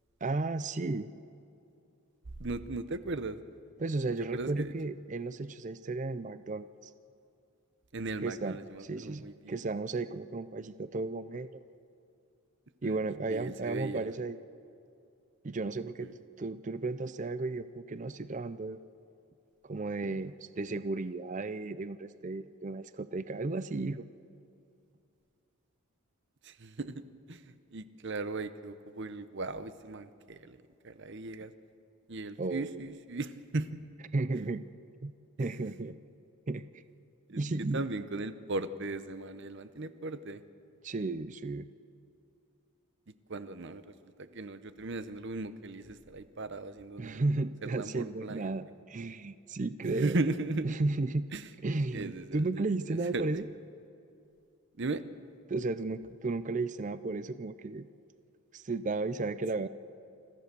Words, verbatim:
Ah, sí. ¿No, no te acuerdas? Pues, o sea, ¿Te yo acuerdas recuerdo que que él nos echó esa historia en el McDonald's. en el Que está, McDonald's, yo me sí, acuerdo sí, muy sí. Que bien? estábamos ahí como con un paisito todo gomelo. Y bueno, Que habíamos, se habíamos varios veía. ahí. Y yo no sé por qué tú, tú le preguntaste algo y yo como que no estoy trabajando como de, de seguridad de, de, un reste- de una discoteca, algo así, hijo. Y claro, ahí quedó como el wow, ese man que le cae la Viegas. Y él, sí, Oh. sí, sí. Es que Y- también con el porte de ese man, el man tiene porte. Sí, sí. Y cuando no, resulta que no, yo terminé haciendo lo mismo que él hice, estar ahí parado haciendo nada, hacer el amor Haciendo con la nada. gente. Sí, creo. Ese es ¿Tú el nunca le dijiste chiste, nada por eso? ¿cierto? Dime. O sea, tú nunca, tú nunca le dijiste nada por eso, como que usted daba y sabe que la verdad.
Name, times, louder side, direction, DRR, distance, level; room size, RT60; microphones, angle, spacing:
voice 1, 0.2-1.1 3.8-6.9 8.2-11.6 12.8-14.4 15.4-16.1 16.4-18.8 19.6-24.0 32.4-32.8 34.1-34.6 35.0-35.1 35.4-36.0 36.5-36.6 37.3-37.8 40.8-41.7 47.0-50.2 50.6-51.3 51.6-53.4 55.5-57.9 58.5-59.7, right 3 dB, 35° right, 13 dB, 0.5 m, -34 dB
voice 2, 2.4-3.4 4.3-4.7 7.9-9.6 12.8-13.0 13.3-14.1 16.0-16.1 26.4-30.6 30.8-31.5 32.1-33.8 35.4-35.5 37.3-37.4 37.7-40.4 43.3-47.2 47.6-48.6 49.8-50.8 51.3-51.5 51.9-53.2 54.8-55.0, right 2 dB, 55° right, 12 dB, 0.8 m, -37 dB
28.5 x 14.5 x 6.9 m, 2.6 s
head